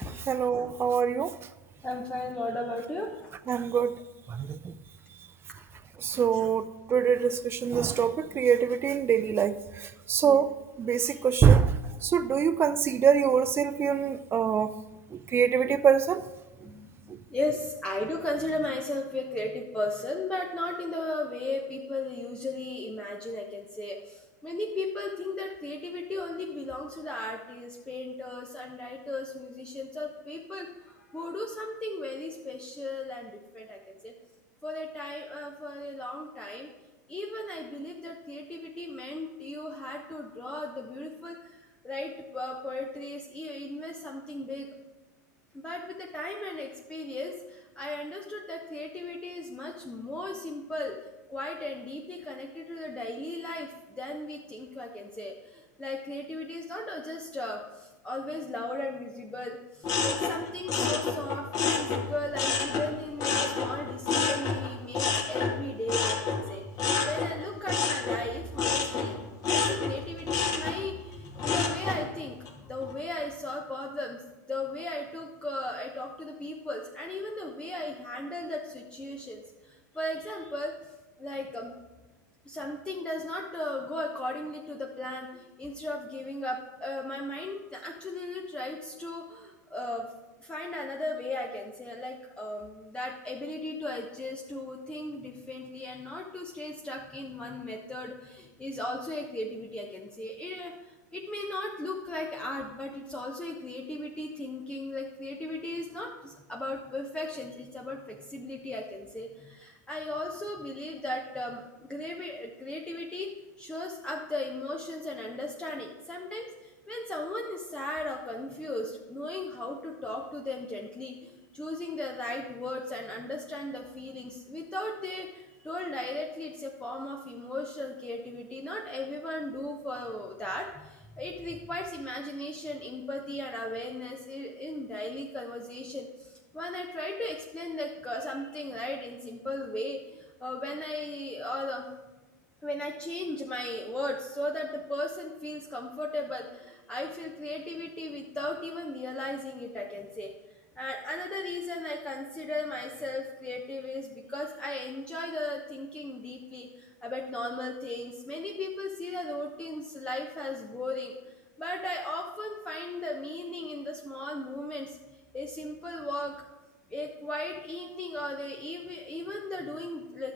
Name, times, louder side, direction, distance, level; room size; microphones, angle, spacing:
voice 1, 0.0-1.4 3.5-4.0 4.3-4.7 6.0-10.5 10.8-14.7 15.1-16.2 17.1-17.2, right 7 dB, 25° right, 0.5 m, -25 dB
voice 2, 1.8-3.3 6.3-6.5 10.2-10.4 11.1-11.2 16.6-34.1 34.6-36.7 37.1-44.7 45.5-51.0 51.3-61.5 61.7-69.2 69.5-74.2 74.5-80.9 81.2-81.7 82.4-90.1 90.4-113.3 113.6-141.9 142.6-165.0 165.3-166.4 166.9-170.3, left 2 dB, 10° left, 1.0 m, -36 dB
sound 1, 59.8-62.9 63.2-72.0 72.5-72.9, left 5 dB, 35° left, 2.2 m, -29 dB
12.5 x 6.7 x 3.7 m
hypercardioid pair, 95°, 10 cm